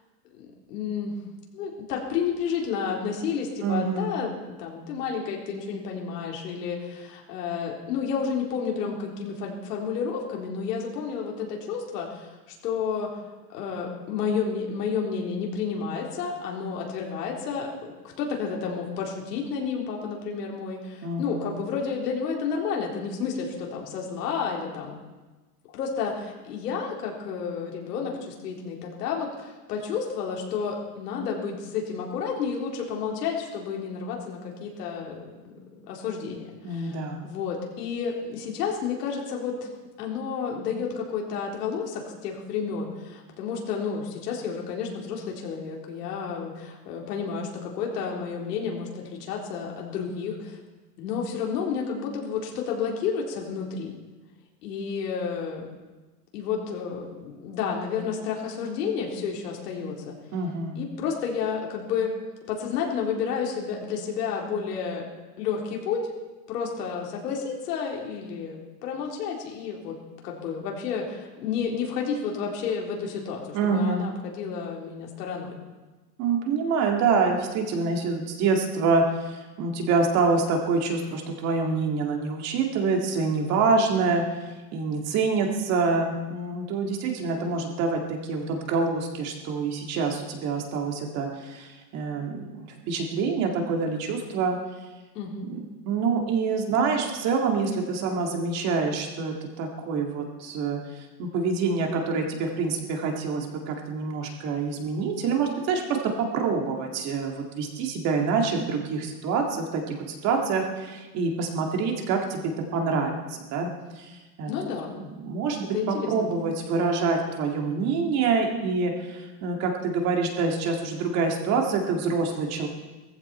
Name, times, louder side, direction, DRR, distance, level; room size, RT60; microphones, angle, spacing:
voice 1, 0.3-1.1 1.5-13.1 13.5-25.0 25.7-35.5 35.8-39.7 40.0-50.6 51.0-53.9 54.6-55.7 56.3-60.2 60.7-62.1 62.5-65.1 65.4-66.1 66.5-70.0 70.2-75.5 95.1-95.5 114.4-114.9 115.6-116.6, left 6 dB, 90° left, -1 dB, 4.0 m, -31 dB
voice 2, 3.6-4.2 21.0-21.5 36.6-37.3 60.3-60.8 73.5-74.1 76.2-94.6 95.4-113.7 114.0-114.5 115.0-122.7, right 4 dB, 35° right, 2 dB, 2.1 m, -26 dB
18.5 x 15.0 x 4.4 m, 1.2 s
supercardioid pair, 170°, 47 cm